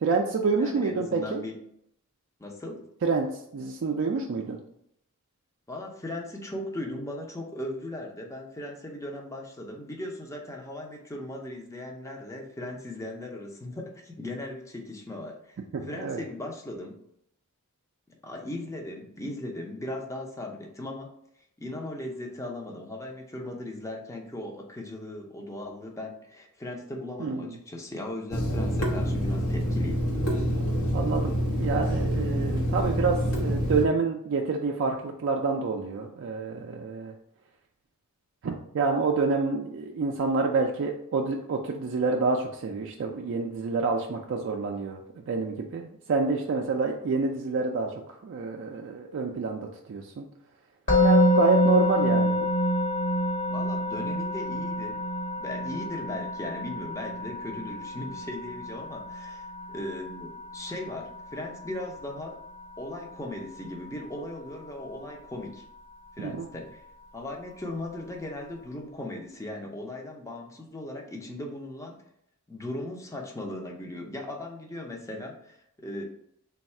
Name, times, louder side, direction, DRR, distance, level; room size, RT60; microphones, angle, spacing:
voice 1, 0.0-1.4 3.0-3.3 3.5-4.6 15.7-16.2 27.2-27.5 30.9-37.1 38.4-50.3 51.0-52.5 66.2-66.5, right 4 dB, 55° right, 2 dB, 0.3 m, -28 dB
voice 2, 0.6-1.6 2.4-2.8 5.7-15.6 15.9-16.9 18.2-21.1 21.6-30.0 53.5-55.0 55.4-62.4 62.8-65.6 66.2-66.8 67.1-72.0 72.5-76.0, left 1 dB, 15° left, 1 dB, 0.5 m, -38 dB
Water tap faucet / Sink (filling or washing), 28.3-33.9, equal, 70° left, 0.9 m, -27 dB
Musical instrument, 50.9-62.0, equal, 55° left, 1.3 m, -27 dB
3.5 x 2.3 x 4.2 m, 0.73 s
head